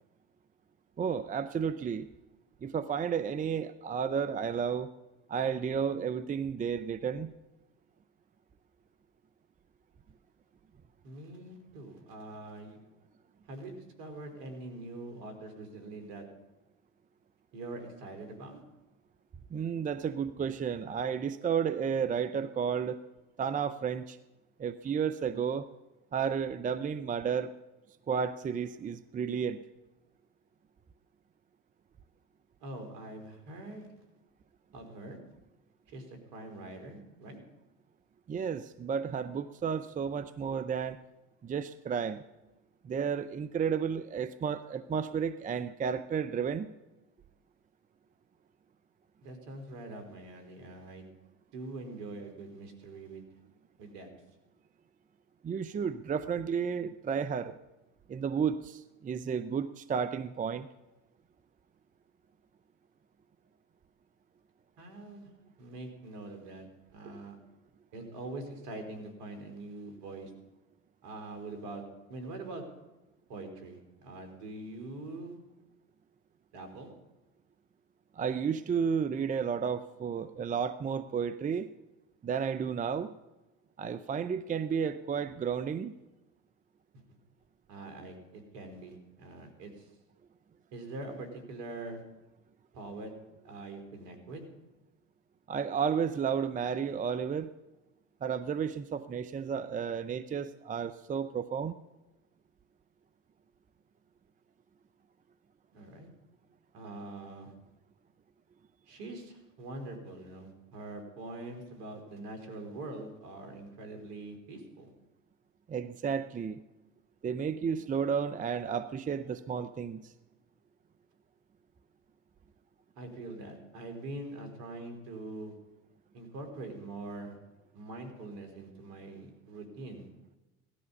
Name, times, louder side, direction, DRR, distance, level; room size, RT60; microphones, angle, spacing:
voice 1, 1.0-2.1 2.6-4.9 5.3-7.3 19.5-23.0 23.4-24.2 24.6-25.7 26.1-27.5 28.1-29.6 38.3-41.0 41.4-42.2 42.8-46.7 55.4-57.6 58.1-60.7 78.1-81.7 82.2-83.1 83.8-85.9 95.5-97.5 98.2-101.8 115.7-116.6 117.2-120.1, right 7 dB, 20° right, 13 dB, 0.6 m, -32 dB
voice 2, 11.0-12.8 13.5-16.3 17.5-18.6 32.6-33.9 34.7-35.2 35.9-37.4 49.2-51.1 51.5-53.3 53.8-54.1 64.8-65.3 65.6-67.4 67.9-70.3 71.0-71.8 72.1-72.6 73.3-75.4 76.5-76.9 87.7-89.9 90.7-92.0 92.7-93.1 93.4-94.5 105.7-106.1 106.7-107.5 108.9-114.9 123.0-125.6 126.1-127.4 127.7-130.1, right 2 dB, 65° right, 5 dB, 4.1 m, -44 dB
18.0 x 13.0 x 5.4 m, 1.1 s
hypercardioid pair, 85°, 37 cm